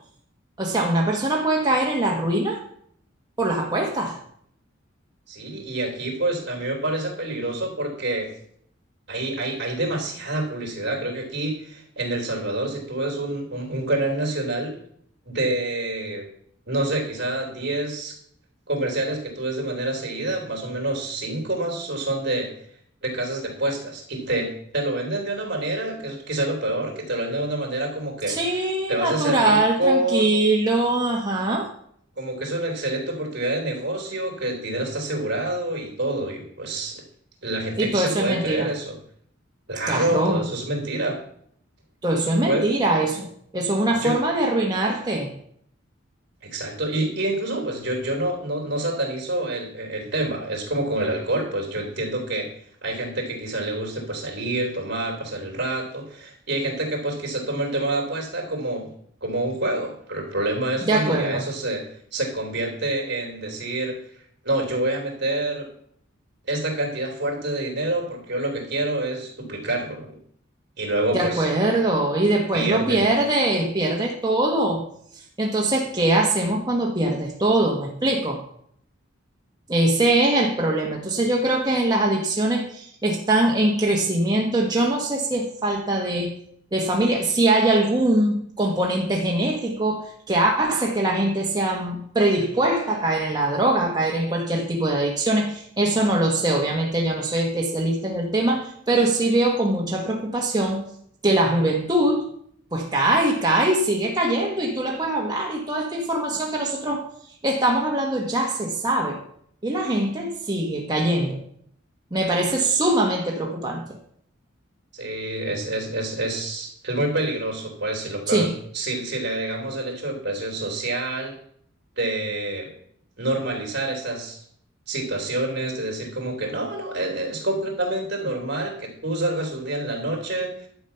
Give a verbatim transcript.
O sea, una persona puede caer en la ruina por las apuestas. Sí, y aquí pues a mí me parece peligroso porque hay, hay, hay demasiada publicidad. Creo que aquí en El Salvador, si tú ves un, un, un canal nacional de, no sé, quizá diez comerciales que tú ves de manera seguida, más o menos cinco más o son de, de casas de apuestas. Y te, te lo venden de una manera, que es quizá lo peor, que te lo venden de una manera como que te Sí, vas a hacer natural, rico, tranquilo, ajá. como que es una excelente oportunidad de negocio, que el dinero está asegurado y todo, y pues la gente Y aquí todo se eso es puede creer mentira. eso. Claro, todo eso Claro, es mentira. todo eso es Pues, mentira, eso. Eso es una yo, forma de arruinarte. exacto, y, y incluso pues yo, yo no, no, no satanizo el, el tema, es como con el alcohol, pues yo entiendo que hay gente que quizá le guste pues salir, tomar, pasar el rato, y hay gente que pues quizá toma el tema de apuesta como, como un juego, pero el problema es De cuando ya eso acuerdo. se, se convierte en decir, no, yo voy a meter esta cantidad fuerte de dinero porque yo lo que quiero es duplicarlo, y luego De pues acuerdo, y después lo pierde. pierdes, pierdes todo. Entonces, ¿qué hacemos cuando pierdes todo? ¿Me explico? Ese es el problema. Entonces, yo creo que en las adicciones están en crecimiento. Yo no sé si es falta de, de familia, si hay algún componente genético que hace que la gente sea predispuesta a caer en la droga, a caer en cualquier tipo de adicciones. Eso no lo sé, obviamente yo no soy especialista en el tema, pero sí veo con mucha preocupación que la juventud pues cae, cae, sigue cayendo y tú le puedes hablar y toda esta información que nosotros estamos hablando ya se sabe y la gente sigue cayendo. Me parece sumamente preocupante. Sí, es, es, es, es, es muy peligroso, pues, si lo peor, Sí, si, si le agregamos el hecho de presión social, de normalizar estas situaciones, de decir como que no, no, es, es completamente normal que tú salgas un día en la noche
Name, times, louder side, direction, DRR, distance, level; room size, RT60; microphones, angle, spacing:
voice 1, 0.6-2.6 3.4-4.2 28.3-31.7 37.8-38.7 39.9-40.4 42.0-43.3 43.5-45.3 60.9-61.4 71.1-74.9 75.4-78.4 79.7-86.4 86.7-100.9 101.2-102.2 102.7-107.0 107.4-109.2 109.6-111.4 112.1-114.0 118.3-118.5, right 1 dB, 20° right, -1 dB, 1.3 m, -22 dB
voice 2, 5.3-8.3 9.1-14.7 15.2-16.3 16.7-18.1 18.7-22.5 23.0-30.3 32.2-37.0 37.4-39.0 39.7-41.2 42.5-42.7 43.9-44.2 46.4-52.5 52.8-58.9 59.2-64.0 64.4-65.7 66.5-70.2 70.8-71.5 72.5-73.1 114.9-121.3 122.0-122.7 123.2-124.4 124.9-130.7, right 1 dB, 60° right, 1 dB, 3.2 m, -27 dB
11.5 x 8.2 x 5.7 m, 0.66 s
head